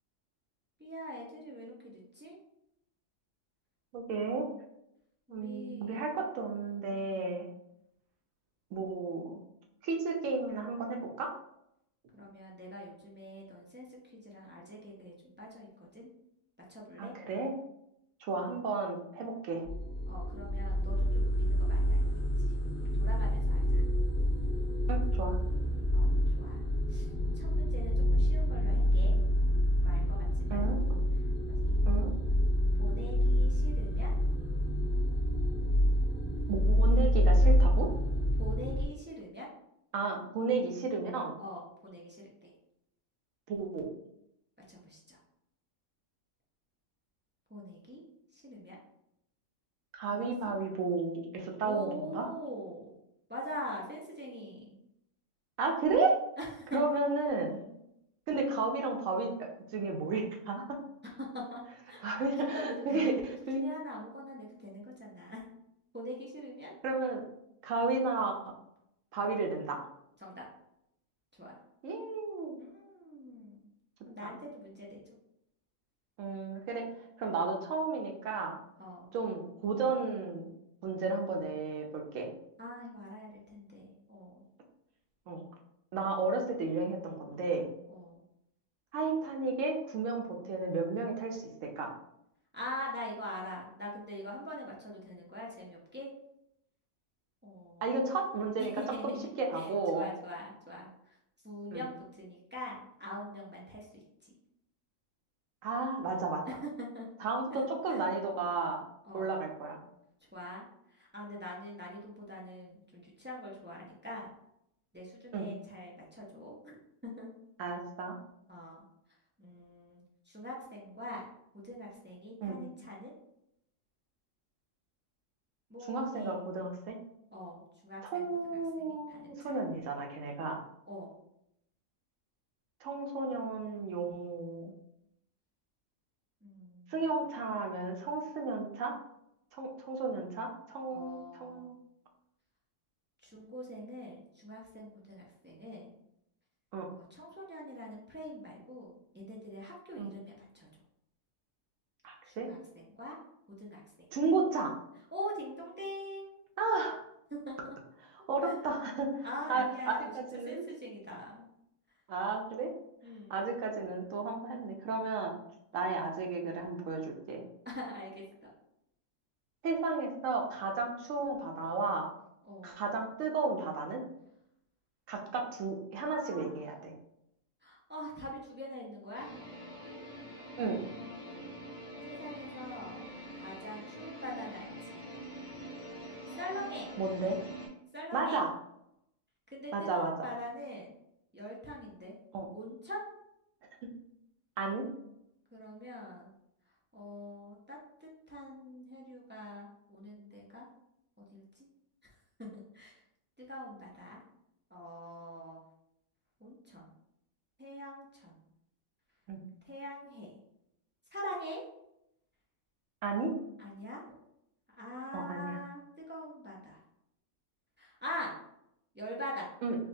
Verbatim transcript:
পিয়াই venuti dici? 그게 음, 우리 할 미, 것도 없는데 뭐 퀴즈 게임이나 한번 해볼까? 그러면 내가 요즘에 넌센스 퀴즈랑 아재 개그에 좀 빠져 있거든? 아, 맞춰볼래? 그래? 좋아, 한번 해볼게. 어, 그러면 너도 좀 웃기는 거 많이 알고 있지? 우리 돌아가면서 하자. 응, 좋아. 어, 좋아. 첫 문제는 조금 쉬운 걸로 할게. 이거 알 것 같지만. 응, 어디? 응. 보내기 싫으면? 보내기가 싫다고? 보내기 싫으면? 아, 보내기 싫으면 어, 보내기 싫을 때. 보, 맞춰보시죠. 보내기 싫으면? 나왔어? 가위바위보에서 따온 건가? 오, 맞아. 센스쟁이. 아, 그래? 그러면은 근데 가위랑 바위 중에 뭘까? 가위랑 둘 다 내도 되는, 그게 둘 중에 하나 아무거나 내도 되는 거잖아. 보내기 싫으면? 그러면 가위나 바위를 낸다. 정답. 좋아. 예, 음, 그럼 좋다. 나한테도 문제 내줘. 음, 그래. 그럼 나도 처음이니까 어. 좀 고전 문제를 한번 내볼게. 아, 이거 알아야 될 텐데. 어, 어. 나 어렸을 때 유행했던 건데, 어. 타이타닉의 구명 보트에는 몇 명이 탈 수 있을까? 아, 나 이거 알아. 나 근데 이거 한 번에 맞춰도 되는 거야? 재미없게? 아, 이거 어. 첫 문제니까 조금 쉽게 가고, 좋아, 좋아, 좋아. 두 음. 명 보트니까 아홉 명만 탈 수 있지. 아, 맞아, 맞아. 다음부터는 조금 난이도가 어, 올라갈 거야. 좋아. 아, 근데 나는 난이도보다는 좀 유치한 걸 좋아하니까 내 응, 수준에 잘 맞춰줘. 알았어. 어, 음, 중학생과 고등학생이 응. 타는 차는 중학생과 뭐게? 고등학생? 어, 중학생, 고등학생이 타는 차. 청소년이잖아, 걔네가. 어, 청소년용 음, 승용차면은 청소년차? 청, 청소년차? 청, 어, 청, 중고생은, 중학생, 고등학생은 응, 어, 청소년이라는 프레임 말고 얘네들의 학교 응. 이름에 맞춰줘. 학생? 중학생과 고등학생. 중고차! 오, 딩동댕. 아, 어렵다. 아, 아, 아니야. 너 진짜 아직까지는? 센스쟁이다. 아, 그래? 음, 아직까지는 또 한 번 했네. 그러면 나의 아재 개그를 한번 보여줄게. 알겠어. 세상에서 가장 추운 바다와 어. 가장 뜨거운 바다는 각각 두, 하나씩 얘기해야 돼. 아, 답이 두 개나 있는 거야? 응, 세상에서 가장 추운 바다 많지. 썰렁해. 뭔데? 썰렁해. 맞아! 근데 맞아, 뜨거운 맞아. 바다는 열탕인데. 어, 온천? 아니? 그러면 어, 따뜻한 해류가 오는 데가 어딜지? 뜨거운 바다. 어, 온천. 태양천. 응. 태양해. 사랑해? 아니? 아니야? 어, 아니야. 아, 뜨거운 바다. 아, 열바다. 응.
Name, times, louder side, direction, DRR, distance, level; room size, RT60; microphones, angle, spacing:
voice 1, 0.8-2.4 5.3-5.9 6.9-7.2 12.1-16.1 16.7-17.1 20.1-22.1 22.4-22.5 22.8-23.8 25.9-26.6 26.9-29.1 29.8-30.7 31.6-31.8 32.8-34.1 38.4-39.5 41.4-42.5 44.7-45.2 47.5-48.0 48.3-48.8 50.1-50.5 51.6-52.9 53.3-54.8 56.4-57.1 57.4-57.8 61.0-61.6 61.9-62.0 62.4-63.1 63.5-65.4 65.9-66.7 70.2-70.5 71.4-71.6 72.6-73.7 74.1-75.0 78.8-79.1 82.6-84.4 87.9-88.2 92.5-96.1 97.4-98.0 98.6-101.2 101.4-104.3 106.4-107.1 107.5-108.0 109.0-109.3 110.3-114.3 114.9-116.8 117.0-117.3 118.5-118.8 119.4-121.3 121.6-123.1 125.7-126.4 127.3-129.6 130.9-131.2 136.4-137.1 140.9-141.7 143.2-146.0 147.0-150.7 152.3-153.2 153.6-153.8 155.1-156.4 157.3-157.8 158.4-158.5 159.2-160.0 160.5-161.5 163.0-163.5 165.7-166.0 167.6-168.5 172.4-172.8 176.0-176.5 177.6-179.3 180.9-181.5 182.1-185.0 186.0-186.9 187.9-188.4 189.5-190.9 191.3-192.2 192.5-193.0 195.5-196.3 196.9-200.7 201.2-201.7 202.4-203.0 203.4-204.2 204.7-205.6 206.4-206.9 207.6-208.5 209.6-210.4 211.1-211.6 213.6-214.2 214.8-216.8 217.8-218.4 218.9-219.5, equal, 15° right, -4 dB, 0.3 m, -44 dB
voice 2, 3.9-4.5 5.3-7.5 8.7-9.4 9.8-11.3 17.0-17.5 18.2-19.6 24.9-25.4 30.5-31.0 31.9-32.1 36.5-37.9 39.9-41.3 43.5-43.9 49.9-52.3 55.6-56.1 56.7-57.6 58.3-60.8 62.0-63.7 66.8-67.3 67.6-68.5 69.1-69.8 71.8-72.6 74.2-74.3 76.2-76.8 77.2-78.6 79.1-80.5 80.8-82.3 85.3-85.4 85.9-87.7 88.9-91.9 97.8-98.7 99.0-100.1 101.7-101.8 105.6-106.4 107.2-108.8 109.1-109.8 115.3-115.5 117.6-118.2 122.4-122.6 125.9-127.0 128.0-130.6 132.8-134.7 136.9-138.9 139.5-141.8 146.7-146.9 150.0-150.1 152.0-152.5 154.1-154.7 156.6-157.0 158.3-160.6 162.1-162.7 163.3-165.3 165.7-167.4 169.6-172.1 172.6-174.0 175.1-176.9 180.6-180.8 187.0-187.4 188.1-188.5 189.7-190.3 192.3-192.5 194.6-194.9 209.3-209.4 213.0-213.3 215.1-215.6 219.6-219.8, right 3 dB, 80° right, 2 dB, 1.0 m, -33 dB
sound 1, 19.7-38.8, equal, 50° left, 1.3 m, -27 dB
sound 2, 179.1-187.7, right 1 dB, 30° left, 1.2 m, -45 dB
4.7 x 2.2 x 2.6 m, 0.78 s
omnidirectional pair, 1.3 m